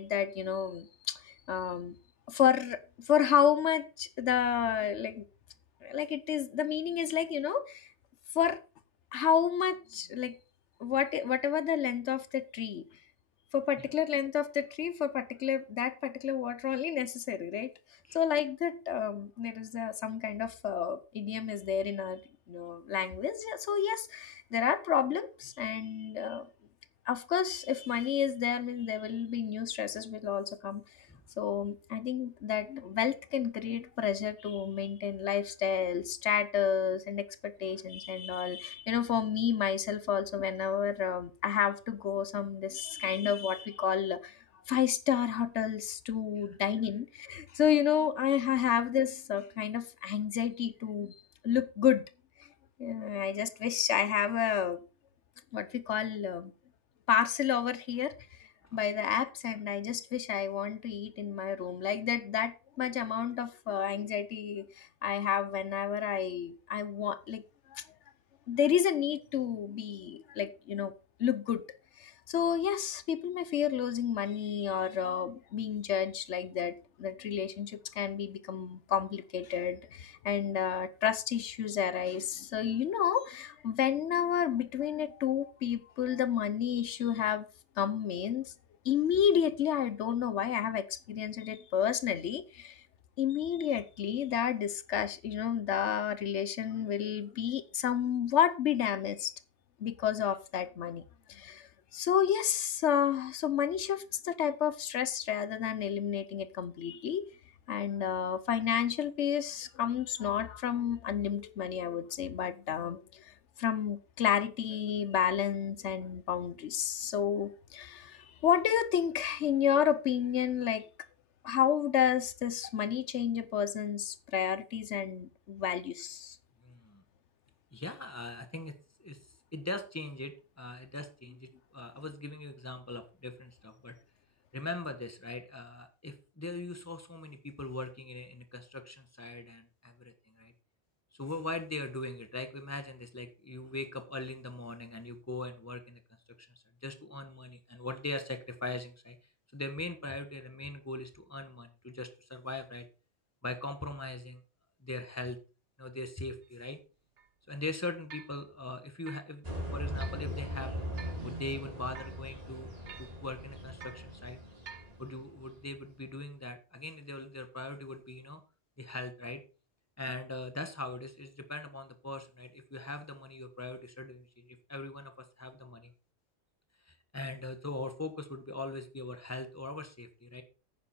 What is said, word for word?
that you know um, for for how much the like like it is, the meaning is like, you know for how much, like what whatever the length of the tree, for particular length of the tree, for particular that particular water only necessary, right? So like that, um, there is a, some kind of uh, idiom is there in our, you know, language. Yeah, so yes, there are problems, and uh, of course if money is there, means there will be new stresses will also come. So I think that wealth can create pressure to maintain lifestyle status and expectations and all. You know, for me myself also, whenever um, I have to go some this kind of what we call uh, five star hotels to dine in, so you know i ha- have this uh, kind of anxiety to look good. Yeah, I just wish I have a what we call uh, parcel over here by the apps, and I just wish I want to eat in my room like that. That much amount of uh, anxiety I have whenever i i want, like there is a need to be, like, you know look good. So yes, people may fear losing money or uh, being judged, like that that relationships can be become complicated, and uh, trust issues arise. So you know, whenever between a two people the money issue have come, means immediately, I don't know why, I have experienced it personally, immediately the discussion, you know the relation will be somewhat be damaged because of that money. So yes, uh, so money shifts the type of stress rather than eliminating it completely. And uh, financial peace comes not from unlimited money, I would say, but um, from clarity, balance, and boundaries. So what do you think, in your opinion, like how does this money change a person's priorities and values? Mm. Yeah, uh, I think it's it's it does change it. Uh, it does change it. Uh, I was giving you example of different stuff, but remember this, right? Uh, if there you saw so many people working in a, in a construction side and everything, right? So wh- why they are doing it? Like imagine this: like you wake up early in the morning and you go and work in the construction site just to earn money, and what they are sacrificing, right? So their main priority, their main goal is to earn money to just to survive, right? By compromising their health, you know, their safety, right? So and there's certain people, uh, if you have, if, for example, if they have the money, would they even bother going to to work in a construction site? Would you would they would be doing that again? Their their priority would be, you know, the health, right? And uh, that's how it is. It's depend upon the person, right? If you have the money, your priority certainly change. If every one of us have the money, and uh, so our focus would be always be our health or our safety, right?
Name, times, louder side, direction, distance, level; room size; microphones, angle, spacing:
voice 1, 0.0-1.9 2.3-5.3 5.8-7.9 8.3-8.6 9.1-10.4 10.8-12.8 13.5-17.7 18.1-22.2 22.5-26.5 27.1-30.8 31.4-44.4 44.7-51.1 51.4-52.0 52.8-54.8 55.5-56.5 57.1-58.1 58.7-67.4 67.7-67.8 68.5-70.9 71.2-87.4 87.8-88.5 88.8-92.8 93.2-99.3 99.8-101.0 101.3-107.2 107.7-120.9 121.4-126.4, left 9 dB, 90° left, 1.1 m, -30 dB
voice 2, 126.6-127.0 127.7-128.7 129.0-129.2 129.5-133.9 134.5-140.5 141.2-146.0 146.4-146.5 146.8-149.2 149.5-152.9 153.4-154.4 154.8-155.4 155.8-156.8 157.5-162.7 163.0-164.4 165.0-168.4 168.8-169.4 170.0-175.9 176.9-180.4, left 2 dB, 15° left, 1.4 m, -41 dB
sound 1, 156.4-156.5 157.2-157.3 158.1-158.4 159.1-159.3 160.0-160.2 161.0-161.3 161.9-162.2 162.9-163.2 163.8-164.1 164.7-164.9, right 7 dB, 90° right, 1.2 m, -49 dB
sound 2, 159.4-165.9, equal, 35° right, 3.1 m, -40 dB
9.8 x 9.5 x 4.4 m
omnidirectional pair, 1.1 m